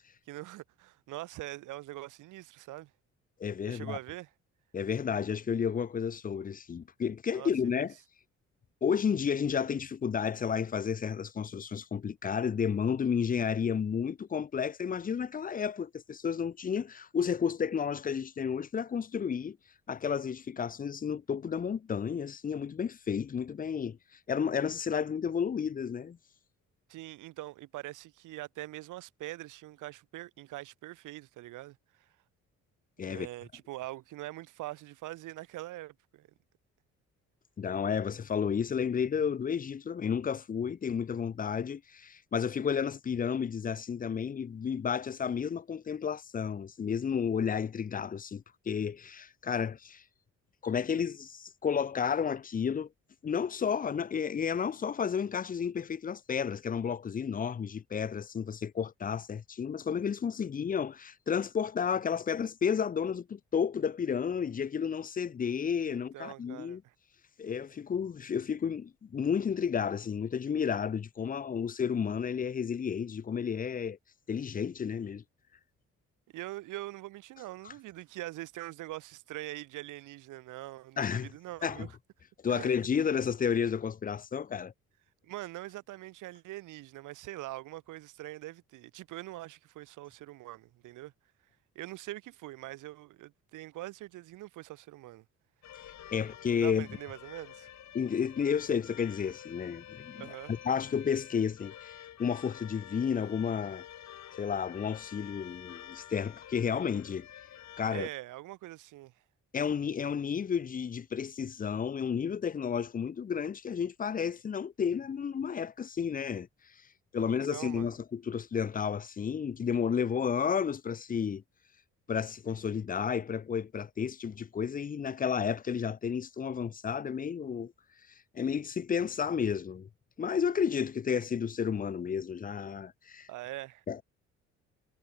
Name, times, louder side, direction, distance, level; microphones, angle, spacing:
voice 1, 0.3-2.9 3.6-4.3 7.3-7.5 26.9-32.1 33.1-36.3 65.9-66.9 76.3-82.0 82.5-82.7 85.2-91.1 91.7-95.2 96.6-97.7 100.2-100.5 107.9-109.1 117.1-117.9 133.3-133.8, right 17 dB, 90° right, 1.3 m, -43 dB
voice 2, 3.4-4.0 4.7-7.9 8.8-19.6 19.9-24.0 24.3-26.2 33.0-33.3 37.6-50.0 50.6-52.9 53.2-66.8 67.4-74.0 74.3-75.2 77.6-77.7 81.0-81.3 81.6-81.9 82.4-84.7 96.1-96.9 97.9-101.9 102.2-103.8 104.4-107.3 107.8-108.1 109.5-116.5 117.1-121.4 122.1-127.7 128.3-129.9 130.2-133.3 133.9-134.0, left 7 dB, 30° left, 0.5 m, -32 dB
sound 1, 95.6-108.1, left 11 dB, 70° left, 3.3 m, -49 dB
cardioid pair, 90°, 30 cm